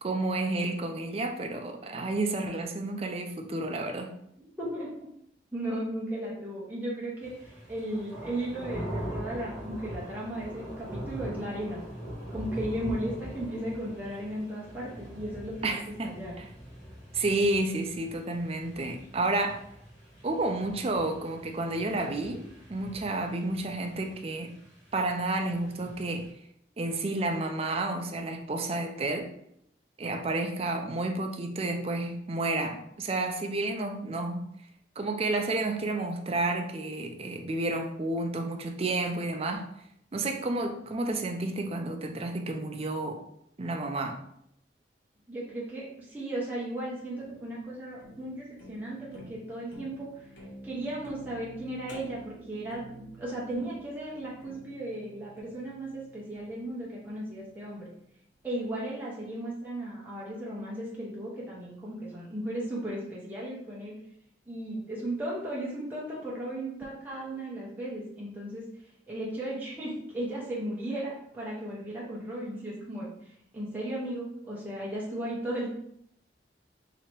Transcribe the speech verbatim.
cómo es él con ella, pero ay, esa relación nunca le di futuro, la verdad. No, nunca la tuvo. Y yo creo que el, el hilo de, de toda la, como que la trama de ese capítulo es la arena. Como que le molesta que empiece a encontrar arena en todas partes y eso es lo que lo hace estallar. Sí, sí, sí, totalmente. Ahora, hubo mucho, como que cuando yo la vi, mucha, vi mucha gente que para nada les gustó que en sí la mamá, o sea, la esposa de Ted, eh, aparezca muy poquito y después muera. O sea, si bien no, no, como que la serie nos quiere mostrar que eh, vivieron juntos mucho tiempo y demás. No sé cómo, cómo te sentiste cuando te enteraste que murió la mamá. Yo creo que sí, o sea, igual siento que fue una cosa muy decepcionante porque todo el tiempo queríamos saber quién era ella, porque era, o sea, tenía que ser la cúspide, la persona más especial del mundo que ha conocido a este hombre. E igual en la serie muestran a, a varios romances que él tuvo que también como que son mujeres súper especiales con él. Y es un tonto, y es un tonto por Robin to- cada una de las veces. Entonces, el hecho de que ella se muriera para que volviera con Robin, sí es como, ¿en serio, amigo? O sea, ella estuvo ahí todo el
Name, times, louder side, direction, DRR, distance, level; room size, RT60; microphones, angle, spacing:
voice 1, 0.0-4.1 15.6-16.5 17.1-19.6 20.2-22.4 22.7-24.5 24.9-26.3 26.8-29.3 30.0-34.5 35.0-39.7 40.1-43.2 43.6-44.2, right 2 dB, 30° right, 4 dB, 0.4 m, -31 dB
voice 2, 4.4-4.9 5.5-11.8 12.3-16.3 45.3-50.1 50.6-57.9 58.4-64.0 64.5-68.7 69.1-73.1 73.5-75.7, right 1 dB, 10° right, -7 dB, 0.9 m, -36 dB
sound 1, 7.2-26.3, equal, 35° left, 1.5 m, -43 dB
sound 2, 46.8-58.0, right 1 dB, 85° left, 1.2 m, -51 dB
3.0 x 2.9 x 4.4 m, 0.74 s
head